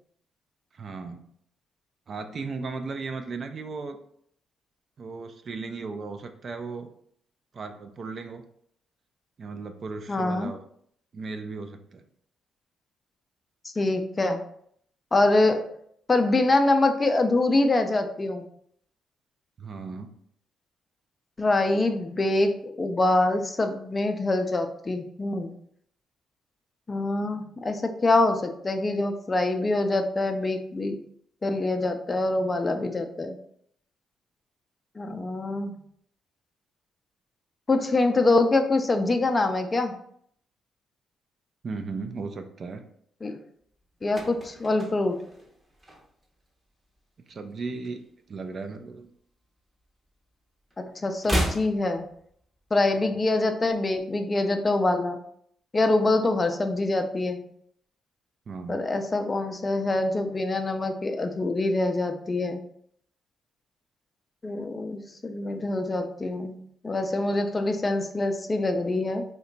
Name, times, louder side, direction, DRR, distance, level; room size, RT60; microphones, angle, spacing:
voice 1, 0.7-1.2 2.1-4.0 5.0-6.9 7.5-8.4 9.4-10.6 11.1-12.0 19.6-20.1 41.6-42.8 47.3-48.0 48.3-49.1 58.5-58.8, right 4 dB, 45° right, 7 dB, 0.4 m, -36 dB
voice 2, 10.1-10.5 13.8-14.4 15.1-15.6 16.1-18.4 21.4-25.6 26.9-31.0 31.4-33.4 35.0-35.7 37.7-39.9 43.2-43.3 44.0-45.2 50.8-52.1 52.7-55.2 55.7-57.4 58.7-62.6 64.4-69.2, left 2 dB, 25° left, 6 dB, 0.4 m, -25 dB
sound 1, 43.7-46.4 46.7-47.0 47.3-48.7 49.0-50.4 50.6-52.7 53.0-53.1, equal, 15° right, 0.7 m, -34 dB
2.8 x 2.2 x 3.9 m, 0.67 s
cardioid pair, 90°, 0 cm